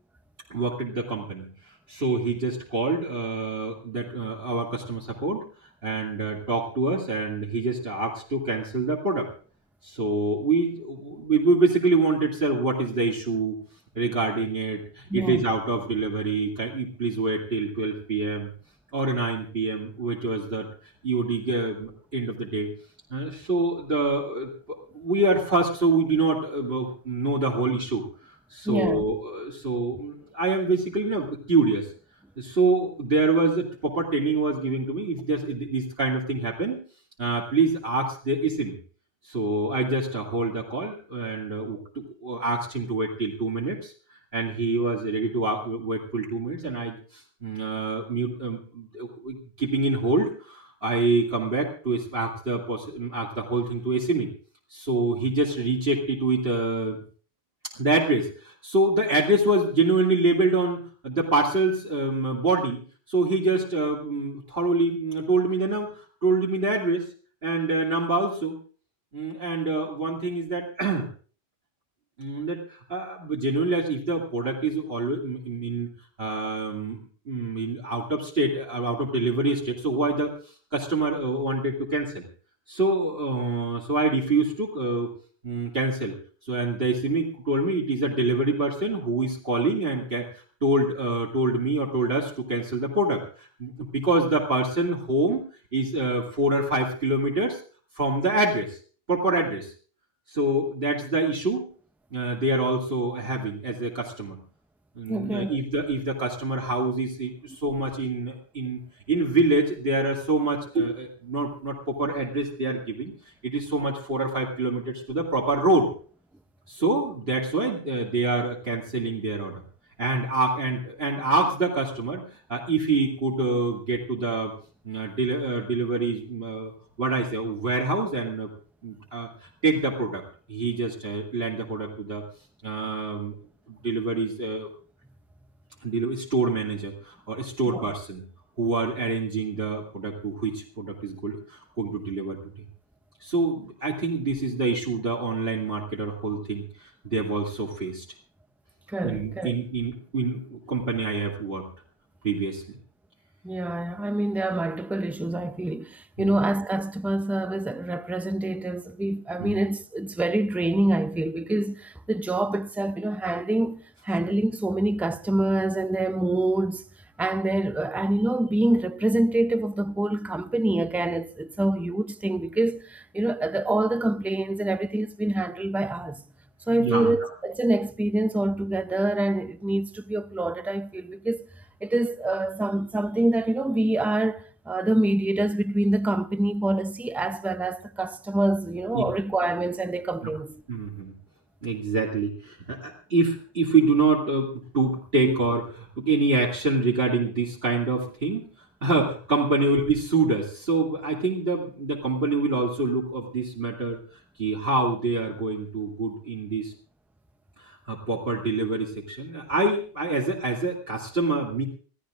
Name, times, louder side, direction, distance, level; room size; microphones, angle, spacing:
voice 1, 0.5-1.5 1.9-5.5 5.8-9.3 9.8-13.6 13.9-18.5 18.9-20.7 21.0-22.7 23.1-31.9 32.4-36.8 37.2-38.7 39.2-54.3 54.7-57.0 57.8-62.8 63.1-67.1 67.4-68.6 69.1-71.1 72.2-75.9 76.2-77.0 77.3-80.3 80.7-82.2 82.7-85.1 85.4-86.1 86.5-95.4 95.7-97.6 98.0-98.8 99.1-99.7 100.3-101.7 102.1-104.4 104.9-108.8 109.1-113.1 113.4-115.9 116.7-119.6 120.0-124.5 124.8-126.7 127.0-128.5 128.8-130.2 130.5-132.2 132.6-133.3 133.7-134.7 135.8-138.2 138.6-142.4 143.2-148.0 149.0-151.7 152.2-152.6 156.2-156.3 159.4-159.5 176.7-177.3 188.9-189.0 190.2-190.3 190.7-191.1 191.6-198.5 198.8-204.0 204.4-206.7 207.6-211.6, right 3 dB, 60° right, 2.9 m, -26 dB
voice 2, 15.1-15.4 28.7-29.1 105.1-105.6 137.7-137.9 148.9-149.6 153.4-166.8 167.2-176.2 176.7-181.5 181.8-190.6 195.2-195.4, right 1 dB, ahead, 0.3 m, -26 dB
27.0 x 16.0 x 2.6 m
omnidirectional pair, 1.1 m